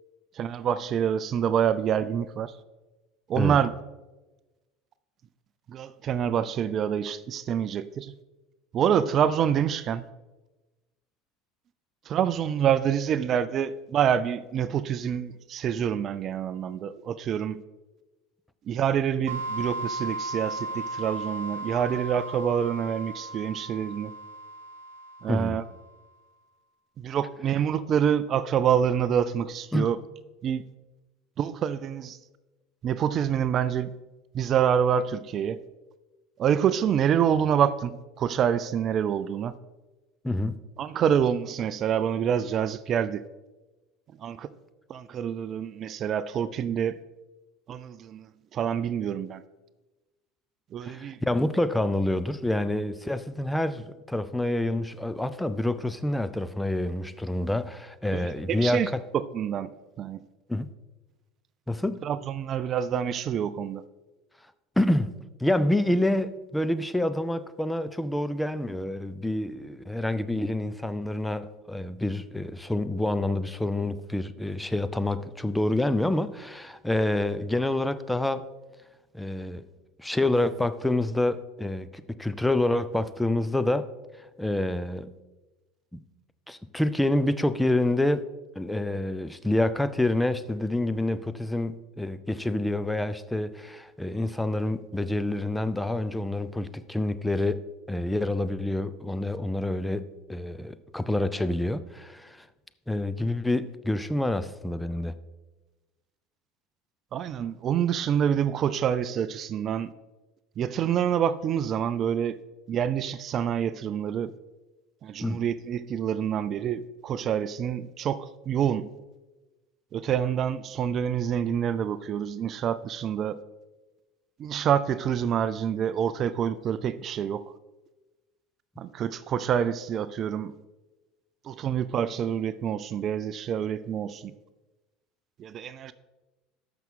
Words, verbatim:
Fenerbahçe ile arasında bayağı bir gerginlik var. Onlar evet. Fenerbahçeli bir aday istemeyecektir. Bu arada Trabzon demişken Trabzonlularda, Rizelilerde bayağı bir nepotizm seziyorum ben genel anlamda. Atıyorum ihaleleri bir bürokrasideki, siyasetteki Trabzonlular, ihaleleri akrabalarına vermek istiyor, hemşirelerine. Ee, bürok memurlukları akrabalarına dağıtmak istiyor. Bir Doğu Karadeniz nepotizminin bence bir zararı var Türkiye'ye. Ali Koç'un nereli olduğuna baktım. Koç ailesinin nereli olduğuna. Hı hı. Ankaralı olması mesela bana biraz cazip geldi. Ank Ankaralıların mesela torpille anıldığını falan bilmiyorum ben. Öyle bir... Ya mutlaka anılıyordur. Yani siyasetin her tarafına yayılmış, hatta bürokrasinin her tarafına yayılmış durumda. Ee, Hep liyakat... şey bakımından. Yani. Hı hı. Nasıl? Trabzonlular biraz daha meşhur ya o konuda. Ya bir ile böyle bir şey adamak bana çok doğru gelmiyor. Bir herhangi bir ilin insanlarına bir sorun, bu anlamda bir sorumluluk, bir şey atamak çok doğru gelmiyor ama e, genel olarak daha e, şey olarak baktığımızda, e, kültürel olarak baktığımızda da e, Türkiye'nin birçok yerinde e, işte liyakat yerine işte dediğin gibi nepotizm e, geçebiliyor veya işte insanların becerilerinden daha önce onların politik kimlikleri e, yer alabiliyor. Onlara, onlara öyle e, kapılar açabiliyor. E, gibi bir görüşüm var aslında benim de. Aynen. Onun dışında bir de bu Koç ailesi açısından yatırımlarına baktığımız zaman böyle yerleşik sanayi yatırımları yani Cumhuriyet'in ilk yıllarından beri Koç ailesinin çok yoğun. Öte yandan son dönemin zenginlerine de bakıyoruz. İnşaat dışında İnşaat ve turizm haricinde ortaya koydukları pek bir şey yok. Yani Koç, Koç ailesi atıyorum otomobil parçaları üretme olsun, beyaz eşya üretme olsun ya da enerji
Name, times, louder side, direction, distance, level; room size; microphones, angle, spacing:
voice 1, 0.3-2.5 3.3-3.7 5.7-8.1 8.7-10.0 12.1-17.6 18.7-24.1 25.2-25.6 27.0-30.0 30.4-30.6 31.4-32.2 32.8-33.9 34.3-35.6 36.4-39.5 40.8-43.2 44.2-44.5 44.9-47.0 47.7-48.3 48.5-49.4 50.7-51.2 58.1-60.2 62.0-63.8 107.1-109.9 110.6-112.4 112.7-114.3 115.0-118.9 119.9-123.4 124.4-127.4 128.8-130.5 131.4-134.3 135.4-135.9, right 8 dB, 45° right, 0.4 m, -27 dB
sound 1, 19.3-25.8, right 2 dB, 85° right, 0.7 m, -36 dB
voice 2, 40.2-40.6 50.8-59.0 60.5-60.7 61.7-62.1 64.8-78.4 79.1-79.7 80.0-83.9 84.4-85.2 85.9-86.0 86.5-88.2 88.6-97.6 97.9-102.4 102.9-105.2 115.2-115.4, left 1 dB, 5° left, 0.6 m, -27 dB
13.0 x 5.9 x 3.7 m
hypercardioid pair, 90°, 0 cm